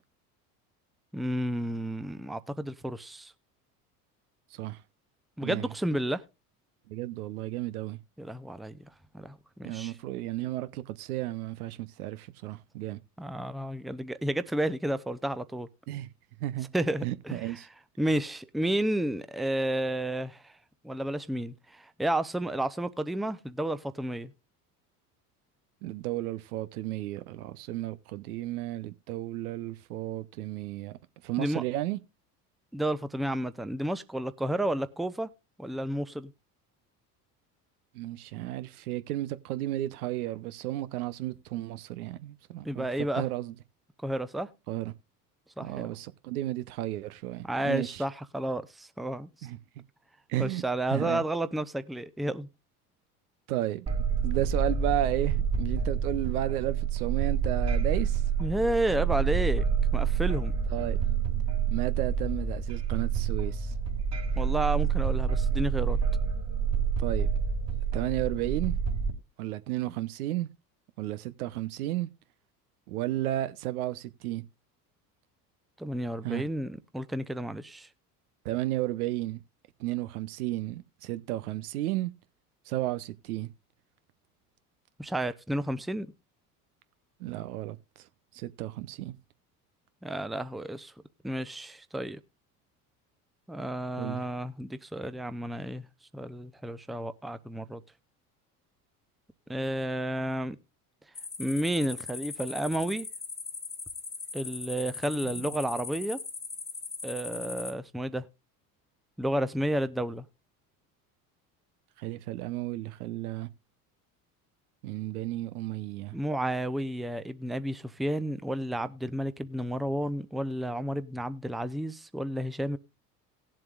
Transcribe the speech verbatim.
امم اعتقد الفرس. صح. بجد اقسم ماشي. بالله. بجد والله جامد أوي. يا لهوي عليا، يا لهوي، يعني ماشي. المفروض يعني هي معركة القادسية ما ينفعش ما تتعرفش بصراحة، جامد. آه، انا جد- هي جت في بالي كده فقلتها على طول. ماشي. ماشي. مين آه... ولا بلاش مين. ايه عاصمة العاصمة القديمة للدولة الفاطمية؟ الدولة الفاطمية، العاصمة القديمة للدولة الفاطمية في دم... مصر يعني. الدولة الفاطمية عامة، دمشق ولا القاهرة ولا الكوفة ولا الموصل؟ مش عارف، هي كلمة القديمة دي تحير، بس هم كان عاصمتهم مصر يعني بصراحة، يبقى في ايه القاهرة بقى؟ قصدي. القاهرة صح. القاهرة. صح اه يا. بس القديمة دي تحير شوية، عايش ماشي. صح، خلاص خلاص. خش على هت- هتغلط نفسك ليه؟ يلا. طيب ده سؤال بقى ايه، مش انت بتقول بعد ال ألف وتسعمية انت دايس. ايه عيب عليك مقفلهم. طيب متى تم تأسيس قناة السويس؟ والله ممكن اقولها بس اديني خيارات. طيب تمانية وأربعين ولا اتنين وخمسين ولا ستة وخمسين ولا سبعة وستين؟ ها. تمانية وأربعين، قول تاني كده معلش. تمانية وأربعين، اتنين وخمسين، ستة وخمسين، سبعة وستين؟ مش عارف، اتنين وخمسين. لا غلط، ستة وخمسين. يا لهوي اسود، مش طيب. قولي. آه، اديك سؤال يا عم، انا ايه سؤال حلو شويه اوقعك المره دي. آه، مين الخليفه الاموي اللي خلى اللغه العربيه آه اسمه ايه ده، لغه رسميه للدوله؟ خليفة الأموي اللي خلى من بني أمية. معاويه ابن ابي سفيان ولا عبد الملك ابن مروان ولا عمر ابن عبد العزيز ولا هشام؟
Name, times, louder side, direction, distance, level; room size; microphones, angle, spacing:
voice 1, 1.1-3.3 5.4-6.2 8.2-8.8 9.1-9.9 13.2-15.7 16.7-17.6 18.0-20.5 20.8-24.3 31.4-31.6 32.7-35.3 35.6-36.3 42.6-43.2 44.0-44.5 45.6-45.9 47.4-49.3 50.4-52.5 58.4-59.7 59.9-60.6 64.4-66.0 75.8-77.9 85.0-86.1 90.0-90.9 91.2-92.2 93.5-95.9 96.1-97.8 99.5-100.6 101.4-103.1 104.3-106.2 107.0-108.2 109.2-110.2 116.1-122.8, right 1 dB, ahead, 0.7 m, -31 dB
voice 2, 5.4-5.7 6.9-8.0 9.6-13.0 15.9-16.1 16.4-16.7 17.0-17.7 25.8-31.0 31.2-32.0 37.9-42.9 43.1-43.5 44.7-44.9 45.6-48.0 49.4-49.6 50.3-50.6 50.9-51.2 53.5-53.8 54.2-58.2 60.7-61.0 61.7-63.7 67.0-67.3 67.9-68.8 69.4-70.5 71.0-72.1 72.9-74.4 76.2-76.4 78.4-79.4 79.8-82.1 82.7-83.5 87.2-87.8 88.3-89.1 94.0-94.2 112.0-113.5 114.8-116.2, right 15 dB, 70° right, 0.9 m, -33 dB
sound 1, 53.9-69.1, right 6 dB, 35° right, 2.4 m, -28 dB
grasshopper song, 101.1-107.7, left 4 dB, 20° left, 1.6 m, -40 dB
18.5 x 7.6 x 2.4 m
hypercardioid pair, 70°, 46 cm